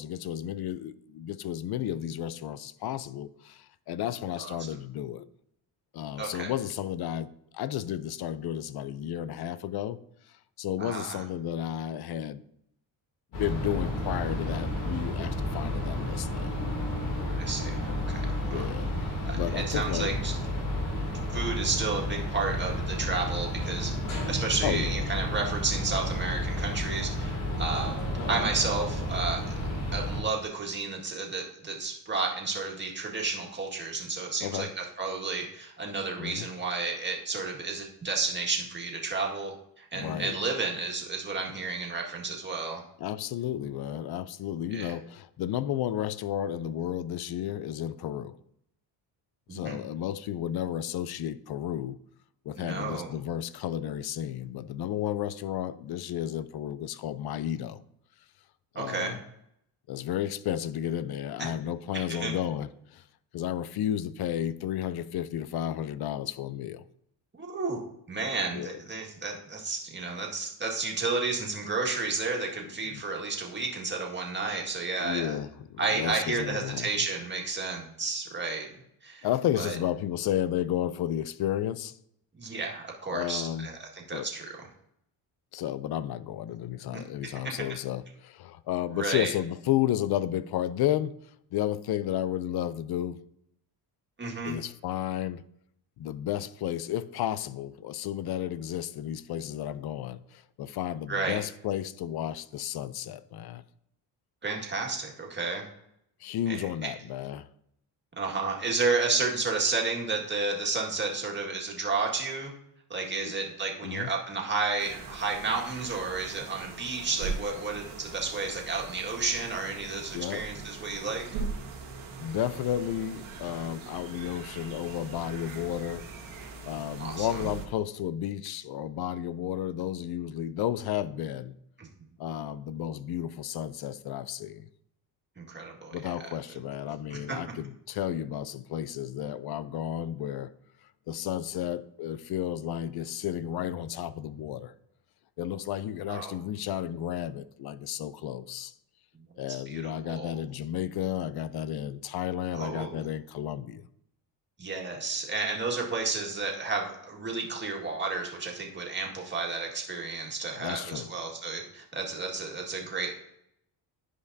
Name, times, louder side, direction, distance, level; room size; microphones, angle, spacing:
voice 1, 0.0-5.3 5.9-10.0 10.6-12.4 13.3-16.5 18.5-20.1 24.6-25.1 34.4-34.7 36.2-36.5 39.9-40.4 43.0-48.3 49.5-52.0 52.5-57.8 58.7-59.2 59.9-63.0 63.3-66.8 68.5-68.7 72.6-73.0 75.0-76.9 79.2-81.9 83.1-83.7 84.1-84.3 85.5-91.1 91.5-93.2 94.5-95.4 96.0-103.6 106.2-107.5 113.2-113.3 113.8-114.1 120.1-120.5 122.2-126.1 126.6-131.5 132.2-134.7 135.9-140.5 141.1-144.7 145.4-148.7 149.4-153.8 160.6-161.1, left 11 dB, 55° left, 0.5 m, -32 dB
voice 2, 6.2-6.5 10.8-11.2 17.3-18.7 19.3-20.3 21.3-29.6 29.9-42.8 44.7-44.9 49.5-49.8 52.6-53.1 58.8-59.2 61.4-61.5 62.1-62.3 67.4-75.4 75.8-78.7 79.0-79.3 79.6-79.8 82.3-84.6 86.9-87.0 88.9-89.3 94.2-94.6 101.1-101.4 104.4-105.6 106.5-106.9 108.2-112.5 112.9-121.3 127.0-127.4 131.8-131.9 135.4-136.1 137.1-137.4 146.1-146.4 149.7-150.3 152.5-153.1 154.6-163.1, right 3 dB, 25° right, 1.8 m, -32 dB
sound 1, 13.3-30.2, left 1 dB, 90° left, 2.8 m, -31 dB
sound 2, 114.8-127.7, right 4 dB, 80° right, 2.1 m, -40 dB
11.0 x 5.1 x 2.7 m
cardioid pair, 95°, 46 cm